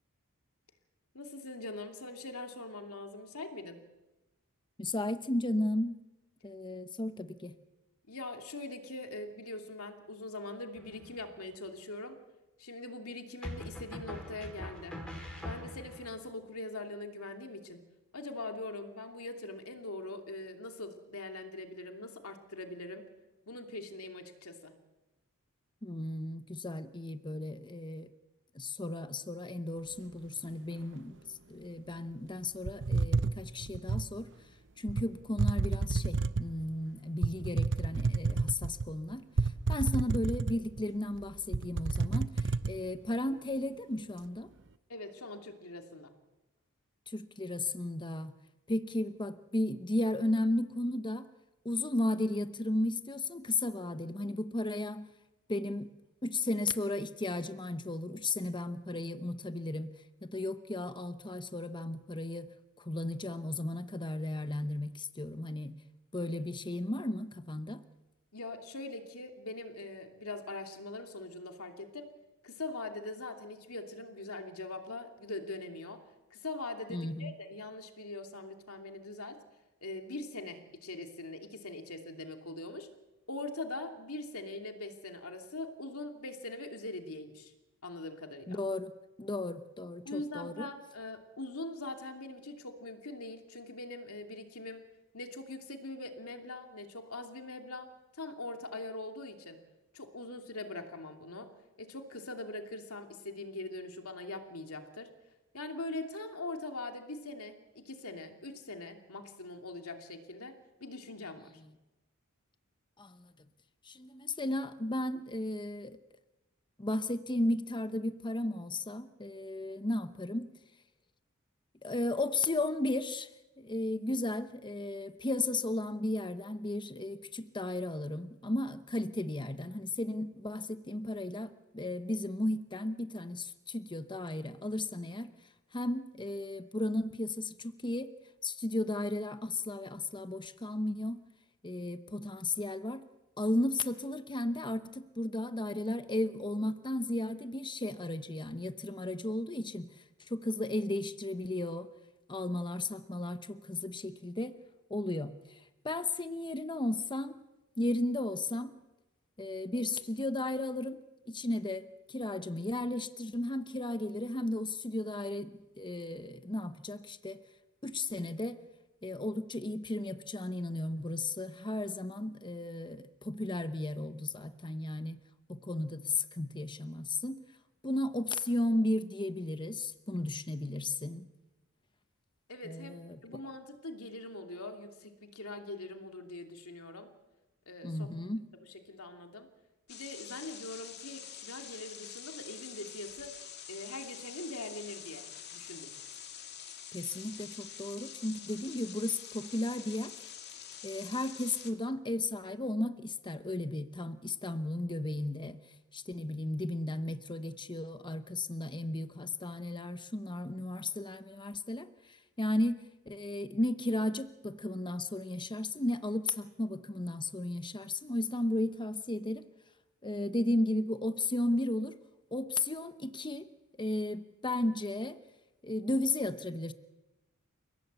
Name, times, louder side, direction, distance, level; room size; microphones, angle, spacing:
voice 1, 1.1-3.8 8.1-12.2 12.6-15.0 15.4-17.8 18.1-23.1 23.5-24.8 44.9-46.1 68.3-72.1 72.4-76.0 76.3-79.4 79.8-82.9 83.3-87.5 87.8-88.6 90.0-94.9 95.1-99.6 99.9-101.5 101.8-105.1 105.5-111.5 182.5-182.9 183.2-187.1 187.7-188.1 188.6-189.5 189.9-193.3 193.7-196.0, left 2 dB, 80° left, 2.8 m, -42 dB
voice 2, 4.8-6.0 6.4-7.5 25.8-28.1 28.5-34.3 34.8-44.5 47.1-48.3 48.7-51.3 51.6-55.1 55.5-55.9 56.2-59.9 60.2-62.5 62.8-65.8 66.1-67.8 76.9-77.3 88.5-88.9 89.2-90.7 113.0-113.3 113.8-116.0 116.8-120.5 121.8-123.3 123.6-135.3 135.7-138.1 138.4-141.2 141.6-143.0 143.4-149.9 150.3-151.9 152.3-154.5 154.9-155.6 155.8-157.4 157.8-158.7 159.4-161.0 161.3-167.4 167.8-168.6 169.0-175.2 175.5-177.4 177.8-181.3 182.6-183.2 187.8-188.5 196.9-200.3 200.8-205.6 205.9-219.4 220.0-221.9 222.3-223.5 223.8-225.2 225.6-226.7, left 1 dB, 20° left, 1.0 m, -34 dB
sound 1, 10.8-11.4 13.4-16.1, left 1 dB, 5° left, 5.0 m, -43 dB
sound 2, 32.7-34.1 34.9-35.0 35.4-36.5 37.2-38.9 39.4-40.8 41.1-41.2 41.5-42.7, right 3 dB, 55° right, 0.8 m, -30 dB
sound 3, 189.9-201.7, left 9 dB, 50° left, 2.3 m, -47 dB
29.5 x 17.0 x 8.2 m
head